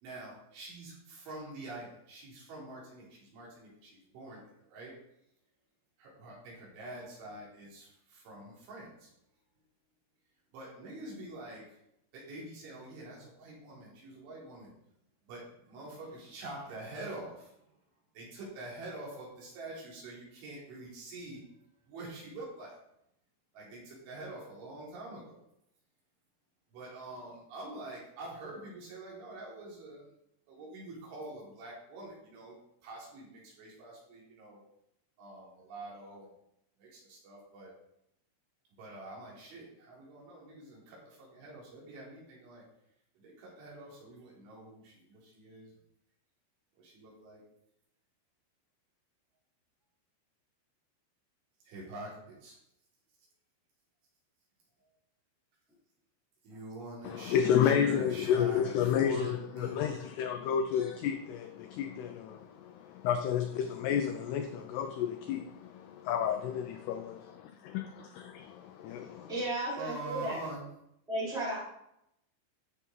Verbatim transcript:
Now, she's from the island. She's from Martinique. She's Martinique. She's born there, right? Her, I think her dad's side is from France. But niggas be like, they, they be saying, oh yeah, that's a white woman. She was a white woman. But motherfuckers chopped the head off. They took the head off of the statue so you can't really see what she looked like. Like they took the head off a long time ago. But um, I'm like, I've heard people say like, no, that was a, a what we would call a black woman, you know, possibly mixed race, possibly, you know, um, mulatto, mixed and stuff. But but uh, I'm like, shit, how we gonna know? Niggas done cut the fucking head off. So it'd be having me thinking like, did they cut the head off so we wouldn't know who she, what she is, what she looked like? Hypocrites. You wanna It's amazing. It's, it's amazing the lengths that they'll go to to keep that. To keep that. Uh, no, I'm saying it's, it's amazing the lengths they'll go to to keep our identity from us. Yep. Yeah. Um, they try to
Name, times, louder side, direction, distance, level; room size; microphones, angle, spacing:
voice 1, 0.0-4.9 6.0-9.1 10.5-11.6 12.1-14.7 15.3-15.4 15.7-17.5 18.2-21.4 21.9-22.8 23.5-25.4 26.7-30.0 30.5-34.6 35.2-36.3 36.8-37.7 38.8-42.6 43.2-45.7 46.8-47.4 51.7-52.1 52.4-52.6 56.4-58.6 58.9-59.8 69.8-70.7, right 2 dB, 75° right, 6.3 m, -45 dB
voice 2, 57.0-69.3, left 8 dB, 80° left, 2.3 m, -31 dB
voice 3, 68.9-70.4 71.1-71.6, right 1 dB, ahead, 3.6 m, -35 dB
13.5 x 7.0 x 4.6 m
omnidirectional pair, 5.5 m